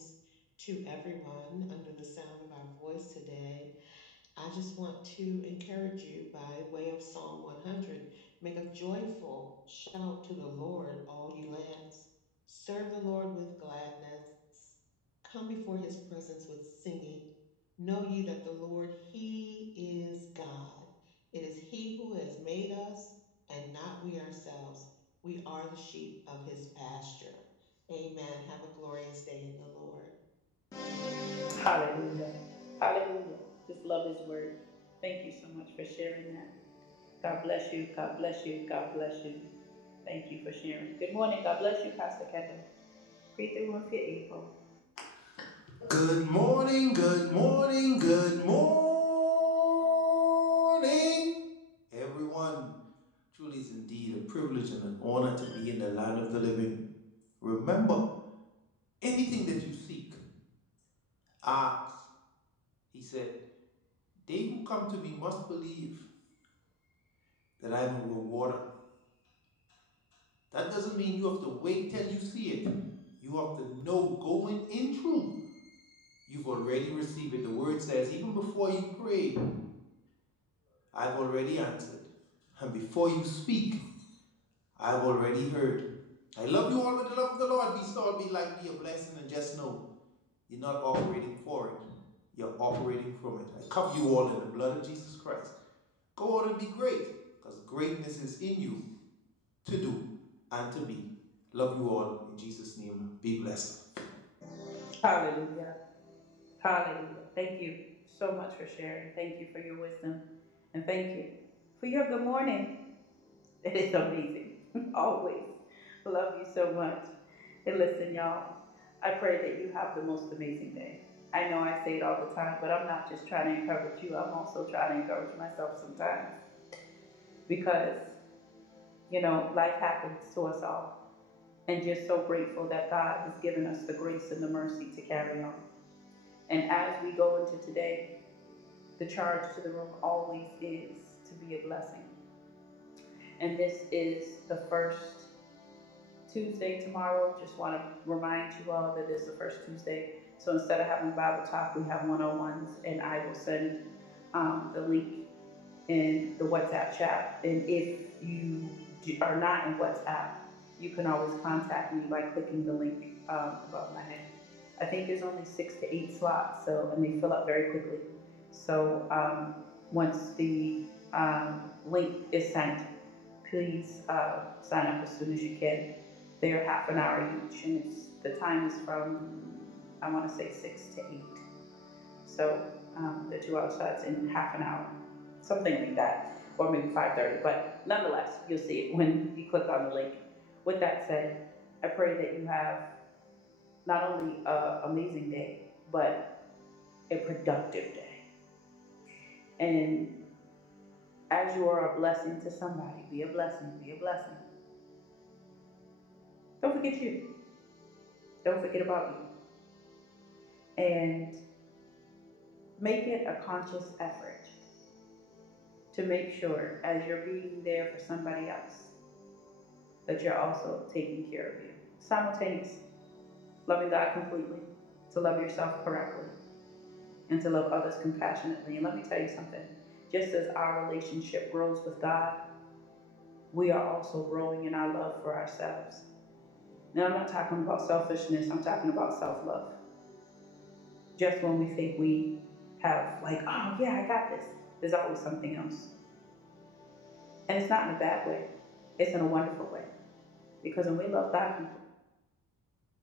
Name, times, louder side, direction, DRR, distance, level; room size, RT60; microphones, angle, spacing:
voice 1, 0.0-12.0 12.5-14.2 15.2-17.3 17.8-23.1 23.5-24.8 25.2-27.4 27.9-30.1, left 5 dB, 90° left, 2 dB, 0.9 m, -42 dB
voice 2, 30.7-34.5 35.0-36.5 37.2-44.5 104.4-105.7 106.0-106.1 106.6-107.7 108.1-110.2 110.7-111.3 111.8-112.7 113.6-114.3 114.9-115.4 115.7-117.0 117.3-118.5 119.0-127.0 127.3-130.9 131.7-190.2 190.5-191.6 191.8-192.9 193.5-195.6 195.9-196.2 196.5-205.0 206.6-207.4 207.8-211.3 211.7-212.0 212.5-215.5 215.7-250.1 250.4-251.8, left 2 dB, 10° left, 0 dB, 0.3 m, -34 dB
voice 3, 45.8-51.4 51.9-52.7 53.4-56.8 57.4-58.0 59.0-60.0 61.4-61.7 62.9-63.3 64.3-65.9 67.6-68.6 70.5-72.6 73.2-75.3 76.3-79.5 80.9-82.0 82.6-83.8 84.8-85.7 86.4-89.7 90.5-91.7 92.4-95.4 96.2-97.0 97.4-98.8 99.7-100.0 100.5-101.0 101.5-103.7, left 2 dB, 55° left, 0 dB, 1.0 m, -31 dB
4.5 x 2.3 x 4.3 m, 0.92 s
cardioid pair, 170°, 39 cm